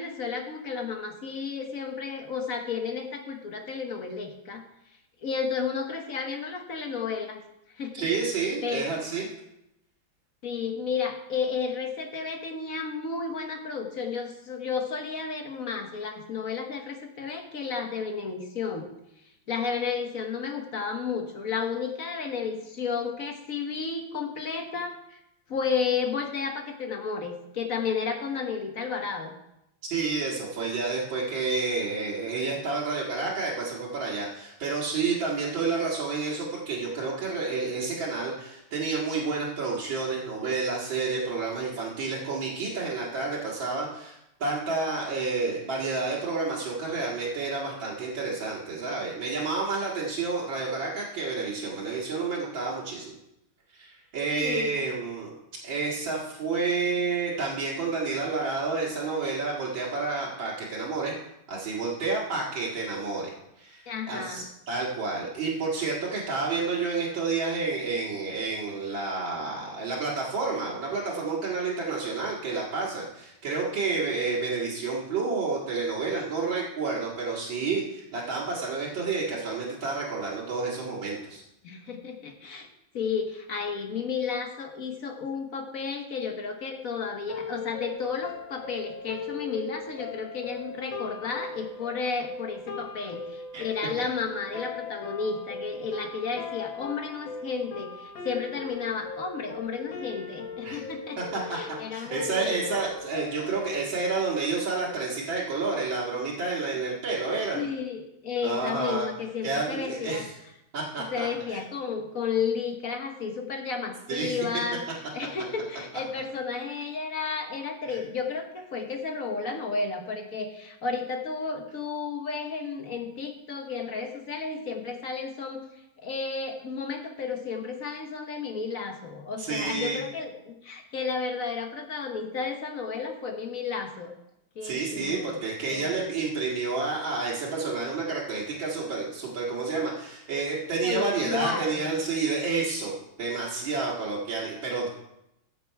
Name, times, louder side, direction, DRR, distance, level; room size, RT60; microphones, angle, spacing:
voice 1, 0.0-4.6 5.2-7.4 7.7-8.1 8.6-9.0 10.4-18.9 19.5-25.2 25.5-29.3 54.3-54.7 63.9-64.4 81.6-82.7 82.9-101.2 101.5-102.7 107.5-110.3 111.1-114.8 115.1-125.7 126.0-134.1 134.5-135.4 135.7-136.1 140.8-141.8, left 5 dB, 50° left, 4 dB, 1.5 m, -32 dB
voice 2, 7.9-9.3 29.9-53.1 53.7-55.4 55.6-61.1 61.5-81.4 93.5-93.6 94.0-94.1 100.6-100.8 101.2-101.6 101.9-107.6 108.4-109.1 109.4-110.3 110.7-111.6 114.1-114.4 117.9-118.0 129.4-130.0 134.6-144.9, right 4 dB, 75° right, -7 dB, 2.6 m, -30 dB
sound 1, 87.3-103.7, left 4 dB, 75° left, 2.0 m, -39 dB
15.0 x 6.8 x 4.7 m, 0.84 s
omnidirectional pair, 2.1 m